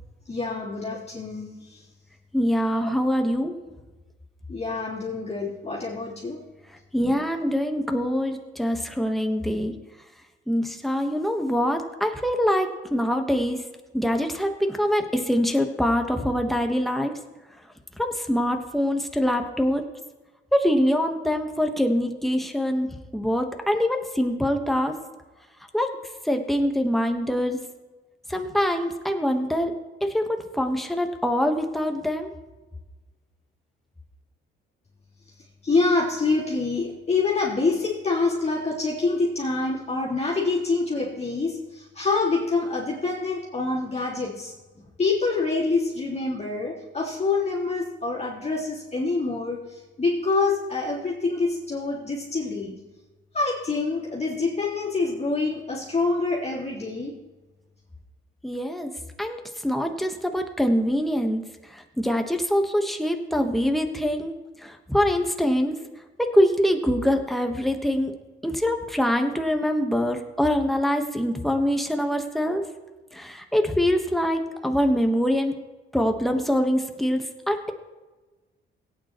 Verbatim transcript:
Yeah, good afternoon. Yeah, how are you? Yeah, I'm doing good. What about you? Yeah, I'm doing good. Just scrolling the Insta. You know what? I feel like nowadays gadgets have become an essential part of our daily lives. From smartphones to laptops, we rely on them for communication, work, and even simple tasks like setting reminders. Sometimes I wonder if you could function at all without them. Yeah, absolutely. Even a basic task like a checking the time or navigating to a place have become a dependent on gadgets. People rarely remember a phone numbers or addresses anymore because uh, everything is stored digitally. I think this dependence is growing uh, stronger every day. Yes, and it's not just about convenience. Gadgets also shape the way we think. For instance, we quickly Google everything instead of trying to remember or analyze information ourselves. It feels like our memory and problem solving skills are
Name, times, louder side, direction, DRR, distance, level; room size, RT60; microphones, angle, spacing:
voice 1, 0.3-1.8 2.8-2.9 4.5-6.4 35.6-44.5 45.0-49.7 50.0-52.8 53.3-57.2, left 3 dB, 35° left, -7 dB, 3.5 m, -26 dB
voice 2, 2.3-3.6 6.9-9.7 10.5-13.6 13.9-17.1 18.0-19.8 20.5-24.9 25.7-25.9 26.3-27.6 28.3-29.7 30.0-30.2 30.5-32.3 58.4-58.9 59.2-61.4 62.0-64.3 64.6-65.8 66.2-68.1 68.4-72.6 73.1-75.5 75.9-77.7, equal, ahead, 4 dB, 1.3 m, -24 dB
17.0 x 9.2 x 3.1 m, 1.2 s
cardioid pair, 90°, 20 cm